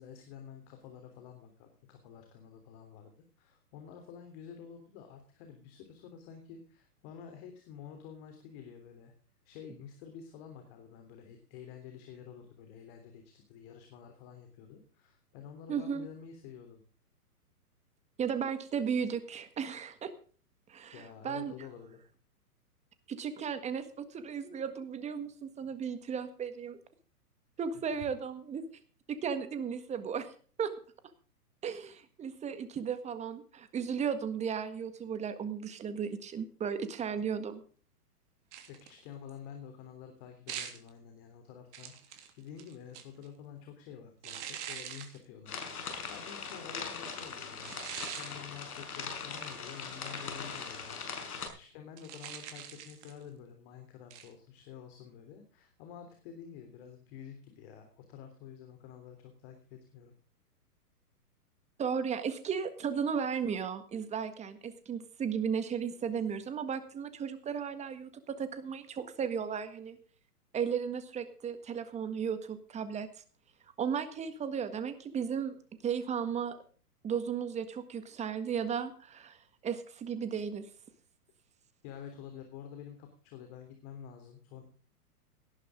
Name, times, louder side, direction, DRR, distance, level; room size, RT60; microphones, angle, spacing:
voice 1, 0.0-9.1 9.4-16.8 20.9-22.1 27.9-28.1 38.7-45.8 46.1-51.0 51.5-60.1 81.8-84.6, left 8 dB, 35° left, 5 dB, 3.4 m, -49 dB
voice 2, 15.7-16.1 18.2-20.1 20.7-21.5 23.1-26.8 27.6-28.6 29.1-30.3 30.6-30.7 31.6-37.6 61.8-70.0 70.5-73.1 73.8-75.6 75.8-76.6 77.0-79.4 79.6-80.7, right 7 dB, 15° right, 11 dB, 1.6 m, -35 dB
sound 1, 38.5-39.0 40.5-40.9 41.7-43.3 44.2-45.2 46.1-46.4 47.6-48.3 52.0-53.2 54.1-54.3, right 9 dB, 45° right, 3.3 m, -43 dB
sound 2, 45.5-51.5, left 5 dB, 70° left, 5.5 m, -40 dB
18.0 x 11.0 x 3.7 m, 0.42 s
hypercardioid pair, 130°, 47 cm